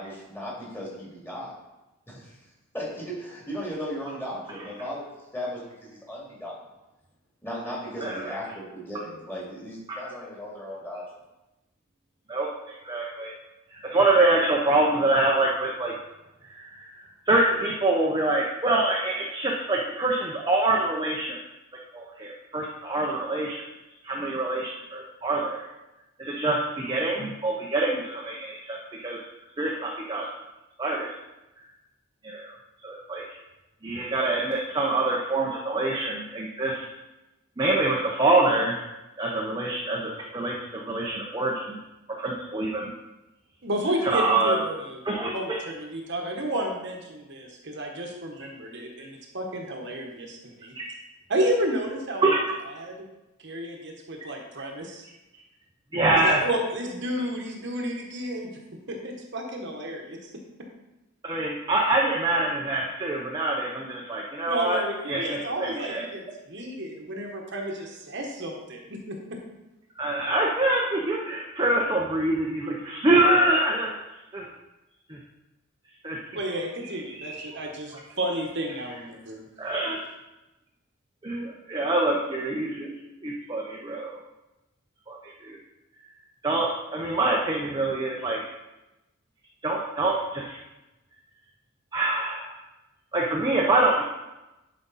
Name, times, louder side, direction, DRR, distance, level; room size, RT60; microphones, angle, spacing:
voice 1, 0.0-1.5 2.1-2.3 2.7-5.1 5.3-6.6 7.4-11.0, equal, 10° left, -6 dB, 2.7 m, -36 dB
voice 2, 8.0-8.3 9.9-10.0 12.3-13.3 13.7-15.9 16.5-16.9 17.3-21.4 21.9-23.7 24.0-25.7 26.2-29.2 29.6-30.3 30.8-31.1 32.2-32.6 32.8-33.4 33.8-36.8 37.6-38.9 39.2-41.8 42.1-42.9 44.0-44.5 45.0-45.6 48.4-48.5 50.7-50.9 52.2-52.4 55.9-56.4 61.2-64.8 65.1-66.1 70.0-74.0 74.3-74.5 75.1-75.2 76.0-76.2 77.2-77.5 79.6-80.0 81.2-82.9 83.2-84.2 85.1-85.6 86.4-88.4 89.6-90.6 91.9-92.6 93.1-94.0, right 2 dB, 20° right, -2 dB, 0.8 m, -25 dB
voice 3, 43.6-45.0 45.3-50.7 51.3-52.2 52.7-53.1 53.4-55.0 56.1-58.5 58.9-60.3 64.5-69.4 76.3-79.4, right 1 dB, 55° right, 1 dB, 1.2 m, -31 dB
11.0 x 5.1 x 4.1 m, 1.0 s
head